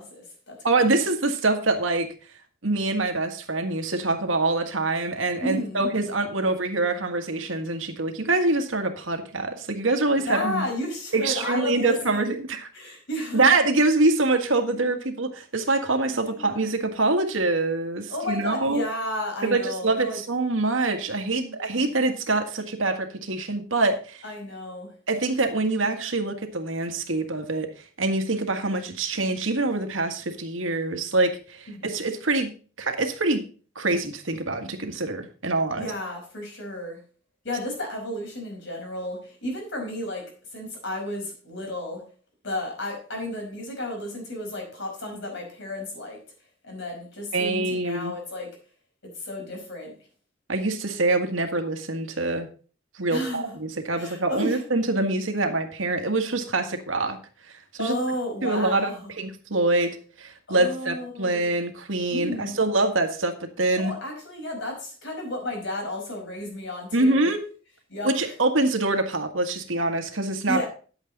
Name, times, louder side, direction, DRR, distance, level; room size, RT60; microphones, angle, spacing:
voice 1, 0.0-0.9 5.4-5.9 10.3-12.3 12.7-13.5 14.6-14.9 16.1-16.7 18.1-20.2 21.4-21.9 24.2-24.9 31.7-32.0 35.8-37.0 37.4-42.1 42.4-46.2 46.6-48.6 49.0-49.9 53.1-53.6 53.9-54.6 57.8-59.1 60.5-61.5 62.1-62.6 63.8-67.3 67.9-68.3 70.5-70.7, left 1 dB, 65° left, 1 dB, 5.3 m, -33 dB
voice 2, 0.6-2.1 2.6-10.6 11.1-12.7 13.3-18.8 19.4-24.2 25.1-27.7 28.0-32.5 32.8-33.4 33.8-35.9 47.3-48.1 50.5-52.5 53.0-57.2 57.8-58.0 58.4-58.9 59.2-63.9 66.9-67.4 68.0-70.6, right 2 dB, 80° right, 6 dB, 1.8 m, -25 dB
10.5 x 8.4 x 4.0 m, 0.38 s
head